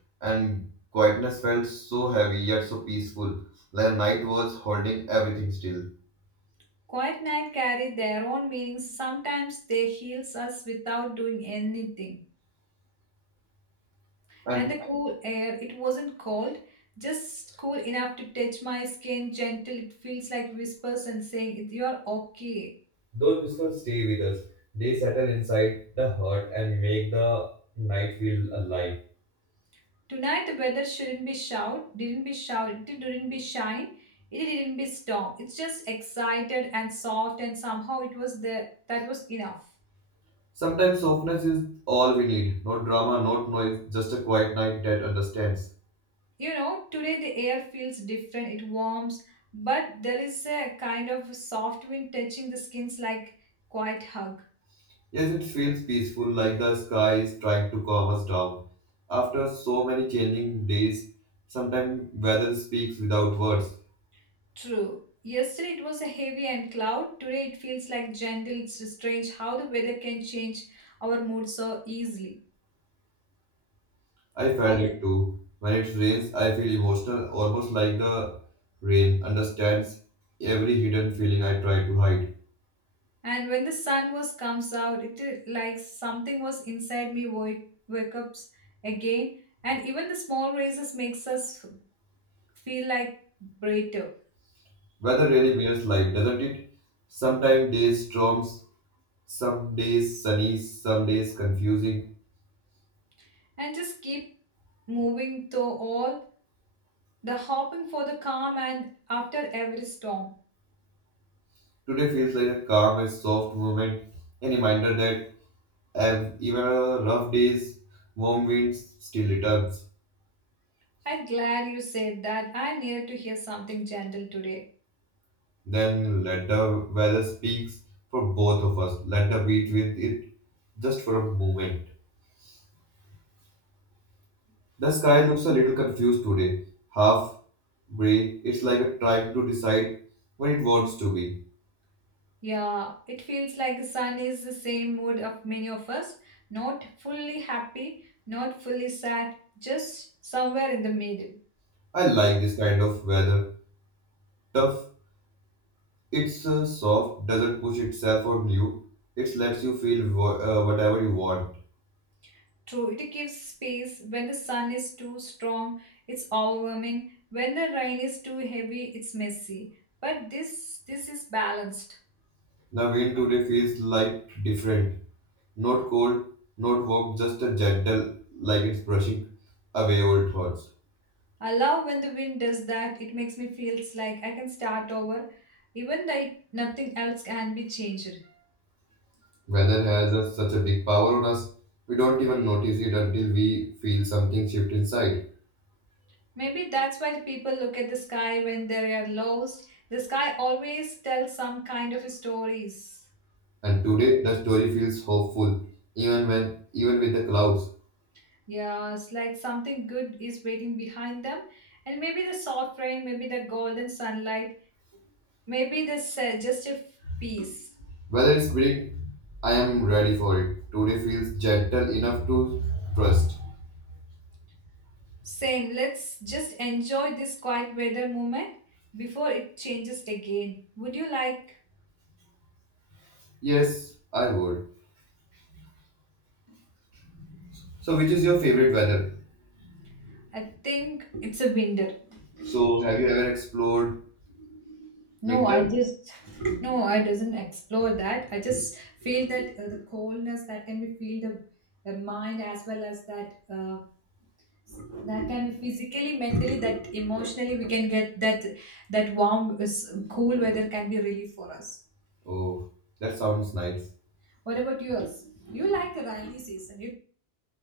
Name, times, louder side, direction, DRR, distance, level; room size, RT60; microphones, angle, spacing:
voice 1, 0.2-0.6 0.9-3.4 3.7-5.9 14.5-14.7 23.1-24.4 24.7-27.5 27.8-28.9 40.6-45.6 55.1-58.6 59.1-61.0 61.5-63.7 74.4-75.3 75.6-78.3 78.8-79.9 80.4-82.3 95.0-96.6 97.1-98.6 99.3-102.0 111.9-114.0 114.4-115.2 115.9-117.7 118.2-118.8 119.1-119.8 125.7-127.7 128.1-130.2 130.8-131.8 134.8-136.6 136.9-137.3 137.9-140.0 140.4-141.3 151.9-153.5 154.5-154.8 156.1-158.8 159.2-161.5 172.7-174.9 175.6-176.2 176.6-179.2 179.7-180.6 189.5-191.5 191.9-195.2 203.6-205.6 206.0-207.6 218.1-219.1 219.4-223.5 233.4-234.6 237.1-239.1 242.5-244.0 245.2-245.7 262.3-262.6 263.0-263.8, right 1 dB, 90° right, -1 dB, 1.0 m, -24 dB
voice 2, 6.9-12.2 14.3-16.6 17.0-22.7 30.1-39.6 46.4-49.2 49.5-53.3 53.7-54.4 64.6-72.4 74.6-74.8 83.2-88.4 88.8-89.4 89.6-91.8 92.7-93.1 93.4-94.1 103.6-104.3 104.9-106.3 107.2-110.3 121.0-124.7 142.4-147.9 148.3-149.3 149.6-151.4 162.7-169.7 170.0-171.8 181.4-185.4 185.7-188.2 196.4-202.9 208.5-214.5 215.5-216.8 217.2-217.7 225.2-228.6 228.9-231.6 240.3-242.6 244.4-251.4 251.8-253.8 254.7-261.8 264.5-266.9, right 2 dB, 40° right, -1 dB, 0.6 m, -30 dB
2.2 x 2.1 x 3.2 m, 0.42 s
omnidirectional pair, 1.1 m